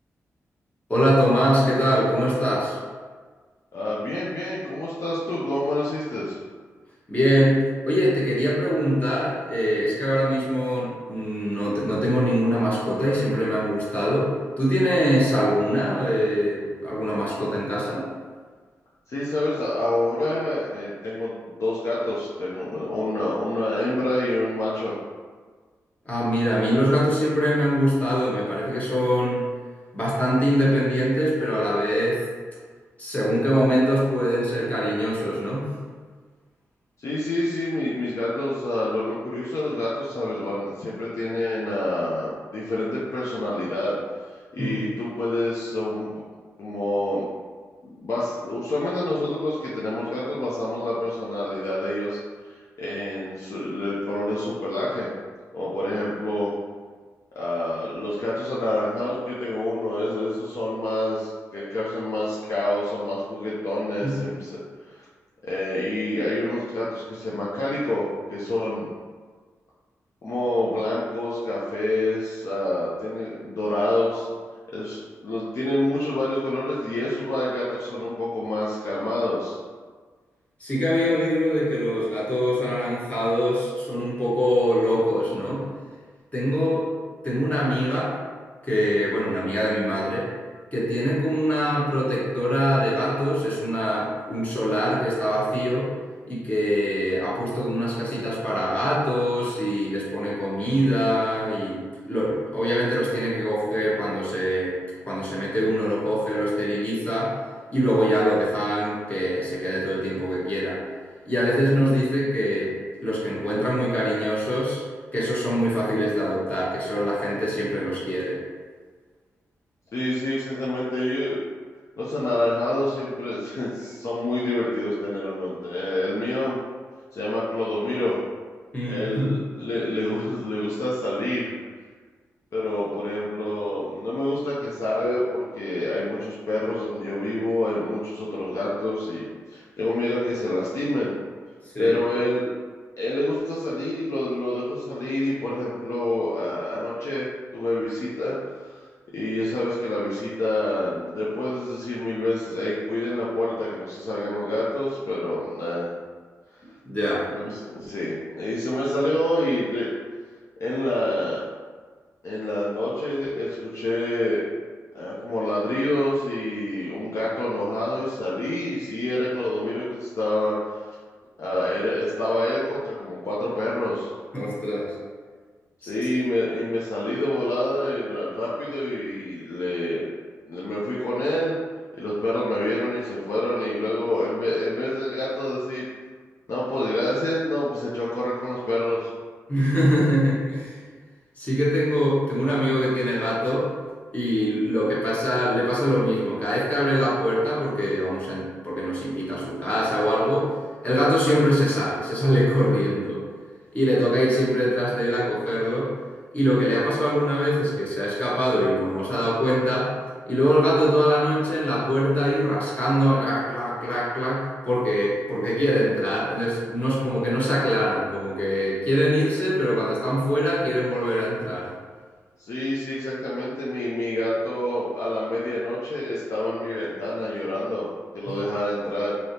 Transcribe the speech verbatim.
Hola Tomás, ¿qué tal? ¿Cómo estás? Ah, bien, bien, ¿cómo estás tú? ¿Cómo amaneciste? Bien. Oye, te quería preguntar, eh, es que ahora mismo no, te- no tengo ninguna mascota y siempre me han gustado. ¿Tú tienes alguna, eh, alguna mascota en casa? Sí, sabes, A- ahora eh, tengo dos gatos, tengo una, una, una hembra y un macho. Ah, mira, a mí los gatos siempre me han gustado, me parece que son bastante independientes, pero a la vez, según qué momentos pueden ser cariñosos, ¿no? Sí, sí, sí, mi- mis gatos, ah, lo, lo curioso de los gatos, sabes, van, siempre tienen ah, diferente personalidad y Mm. tú puedes, um, como, vas, usualmente nosotros los que tenemos gatos basamos la personalidad de ellos en su- el color de su pelaje. Como por ejemplo, Ah, los gatos anaranjados, yo tengo uno, es- esos son más, que causan más caos, son más juguetones. Mm. Siempre se- eh, y hay unos gatos que se llaman cálico, que son como blancos, cafés, ah, tienen dorados, es- los, tienen muchos varios colores y esos va- gatos son un poco más calmados. Sí que había oído lo de que los gatos anaranjados son un poco locos, ¿no? Tengo, tengo una amiga que, bueno, una amiga de mi madre, que tiene como una protectora de gatos, es una, un solar que está vacío y que ha puesto como unas casitas para gatos y les pone comida y lo- obviamente los tiene que coger cuando se, cuando se mete uno, lo coge, lo esteriliza y luego ya lo dejan que se quede todo el tiempo que quiera. Y a veces nos dice que los que encuentran muy cariñosos, que esos son muy fáciles de adoptar, que eso la gente siempre los quiere. Sí, sí, exactamente. Yo- los anaranjados siempre son muy divertidos tener uno. Eh, El mío se llama Clodomiro. Mm. Él le, le, gu- le gusta salir, pero por ejemplo, no me gusta que salga porque hay muchos perros donde yo vivo, hay muchos otros gatos y tengo miedo que se lastimen. Sí. Pero él, él le gusta salir y lo, lo dejo salir y por ejemplo, a- anoche tuve visita. Y ya sabes que la visita, le puedes decir mil veces, hey, cuiden la puerta, que no se salgan los gatos, pero eh, Ya. la vis- sí. Y se me salió y le- en la, en la noche escuché ah, como ladridos y un gato enojado y salí y sí, era Clodomiro que estaba, ah, era- estaba él contra como cuatro perros. Ostras. Sí, y me, y me salí de volada y ra- rápido y le, le- me fui con él y los perros me vieron y se fueron y luego en, ve- en vez del gato decir, no, pues gracias, no, pues se echó a correr con los perros. Sí que tengo, tengo un amigo que tiene gato y lo que pasa, le pasa lo mismo. Cada vez que abre la puerta porque vamos a, porque nos invita a su casa o algo, el gato siempre se sale, se sale corriendo. Y le toca ir siempre detrás de él a cogerlo. Y lo que le ha pasado alguna vez es que se ha escapado y no se ha dado cuenta. Y luego el gato toda la noche en la puerta ahí rascando, clac, clac, clac, clac, porque, porque quiere entrar. Entonces, no es como que no se aclaran, como que quieren irse, pero cuando están fuera quieren volver a entrar. Sí, sí, exactamente. Mi, mi gato a la medianoche estaba en mi ventana llorando que lo dejara entrar.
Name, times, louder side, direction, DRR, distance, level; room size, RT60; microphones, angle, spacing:
voice 1, 0.9-2.8 7.1-18.1 26.0-29.5 29.9-32.3 33.0-35.7 44.6-44.9 64.0-64.1 80.6-85.6 86.3-86.9 87.2-88.1 88.6-90.3 90.7-95.9 96.3-104.8 105.1-107.4 107.7-110.8 111.2-112.7 113.0-114.8 115.1-118.4 128.7-129.3 141.6-142.0 156.8-157.3 174.3-174.9 175.8-175.9 189.5-190.8 191.4-193.7 194.1-200.5 200.8-203.2 203.7-205.9 206.3-209.9 210.3-221.7, equal, 25° left, -7 dB, 1.2 m, -23 dB
voice 2, 3.7-6.4 19.1-24.9 37.0-44.0 44.5-46.2 46.6-47.2 47.8-52.2 52.4-55.1 55.5-56.5 57.4-64.6 64.9-65.0 65.4-68.9 70.2-74.3 74.7-79.6 119.9-121.4 122.0-126.6 127.1-128.2 128.9-131.6 132.5-141.2 141.8-142.4 143.0-147.3 147.5-148.4 148.6-148.7 149.1-156.0 157.3-159.9 160.6-161.4 162.2-164.4 164.9-170.9 171.4-174.1 175.9-180.1 180.5-181.5 181.9-185.9 186.5-189.1 222.4-229.2, left 1 dB, 60° left, -6 dB, 0.5 m, -27 dB
3.2 x 2.7 x 2.7 m, 1.5 s
cardioid pair, 75°, 6 cm